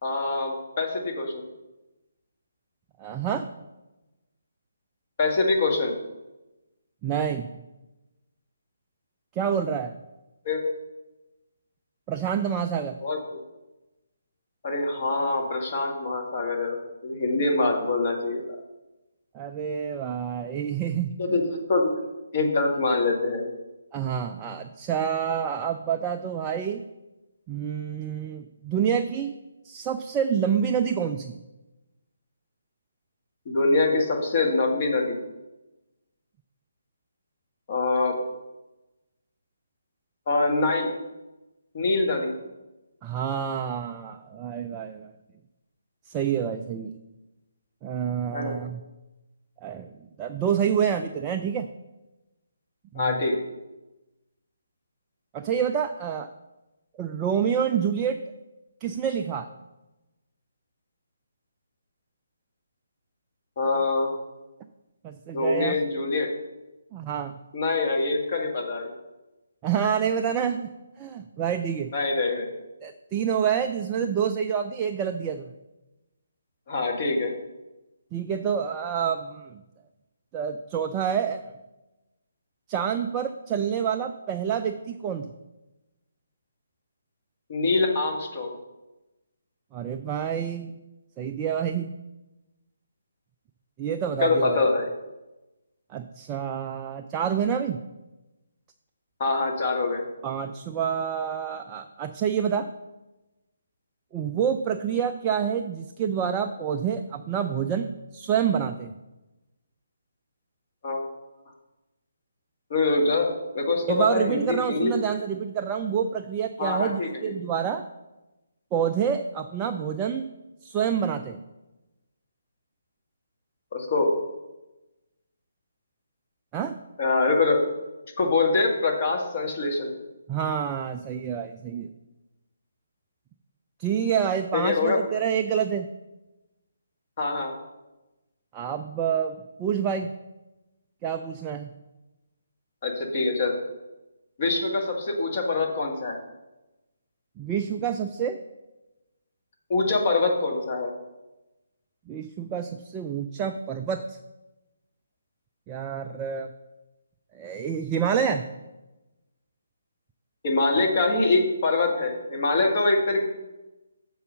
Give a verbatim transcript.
Uh, Pacific Ocean. Uh, huh? Pacific Ocean. नहीं, क्या बोल रहा है? फिर प्रशांत महासागर। बहुत। अरे हाँ, प्रशांत महासागर है। मुझे हिंदी में बात बोलना चाहिए था। अरे भाई। तो एक गलत मान लेते हैं। हाँ अच्छा, अब बता तू भाई, हम्म, दुनिया की सबसे लंबी नदी कौन सी? दुनिया की सबसे लंबी नदी। अ, अ, नाइल, नील नदी। हाँ भाई भाई भाई, सही है भाई, सही है। है ना? अ, अ, दो सही हुए हैं अभी तेरे, हैं ठीक है। हाँ ठीक। अच्छा ये बता, अ, रोमियो एंड जूलियट किसने लिखा? अ, फंस रोमियो गया। And Juliet. हाँ। नहीं यार, ये इसका नहीं पता है। हाँ नहीं बताना भाई, ठीक नहीं नहीं नहीं। है। तीन हो गए जिसमें से दो सही जवाब दिए, एक गलत दिया तुमने। हाँ ठीक है। ठीक है तो अम, त- चौथा है, चांद पर चलने वाला पहला व्यक्ति कौन था? Neil Armstrong. अरे भाई, सही दिया भाई, ये तो बता क्या तो दिया भाई। पता है। अच्छा, चार हुए ना अभी। हाँ हाँ, चार हो गए। पांचवा, अ- अच्छा ये बता, वो प्रक्रिया क्या है जिसके द्वारा पौधे अपना भोजन स्वयं बनाते हैं? हाँ, रुक रुक जा, मेरे को उसका एक बार पता है, रिपीट कर हिंदी रहा हूँ, सुनना ध्यान इंग्लिश। से, रिपीट कर रहा हूँ, वो प्रक्रिया क्या हाँ है हाँ ठीक है जिसके ठीक द्वारा पौधे अपना भोजन स्वयं बनाते हैं? है। उसको हाँ। अ, रुको रुको, उसको बोलते हैं प्रकाश संश्लेषण। हाँ सही है भाई, सही है। ठीक है भाई, ठीक है, पांच हो में गया। से तेरा एक गलत है। हाँ हाँ। अब पूछ भाई, क्या पूछना है? अच्छा ठीक है, चल। विश्व का सबसे ऊंचा पर्वत कौन सा है? विश्व का सबसे ऊंचा पर्वत कौन सा है? विश्व का सबसे ऊंचा पर्वत, यार, ए, हिमालय। हिमालय का ही एक पर्वत है। हिमालय तो एक तरीके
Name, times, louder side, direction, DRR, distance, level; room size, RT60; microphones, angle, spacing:
voice 1, 0.0-1.4 5.2-5.9 10.4-10.6 13.0-13.4 14.6-16.8 17.0-18.4 21.2-22.0 22.3-23.4 33.4-35.1 37.7-38.2 40.3-40.9 41.7-42.3 48.3-48.5 52.9-53.4 63.6-64.1 65.3-66.3 67.5-68.9 71.9-72.5 76.7-77.3 87.5-88.5 94.2-94.8 99.2-100.0 110.8-111.0 112.7-114.9 116.6-117.1 123.7-124.1 127.0-127.6 128.2-129.9 134.5-135.0 137.2-137.5 142.8-143.5 144.4-146.2 149.7-150.9 160.4-163.3, left 3 dB, 40° left, 1 dB, 1.7 m, -24 dB
voice 2, 3.0-3.5 7.0-7.5 9.4-9.9 12.1-13.0 19.3-21.4 23.9-26.8 27.5-29.3 29.6-31.4 43.0-45.1 46.1-46.9 47.8-48.8 49.6-49.9 50.2-51.7 52.9-53.2 55.3-56.3 56.9-58.2 58.8-59.5 65.0-65.8 66.9-67.3 69.6-70.7 71.0-71.9 72.8-75.5 78.1-79.6 80.3-81.4 82.7-85.3 89.7-90.8 91.2-91.9 93.8-94.6 95.9-97.8 100.2-102.7 104.1-109.0 113.9-117.8 118.7-120.3 120.6-121.4 126.5-126.7 130.3-131.9 133.8-135.9 138.5-140.1 141.0-141.8 147.4-148.4 152.1-154.2 155.7-156.5 157.3-158.5, right 8 dB, 20° right, 5 dB, 0.3 m, -27 dB
6.7 x 4.7 x 6.6 m, 1.0 s
figure-of-eight pair, 140°, 0 cm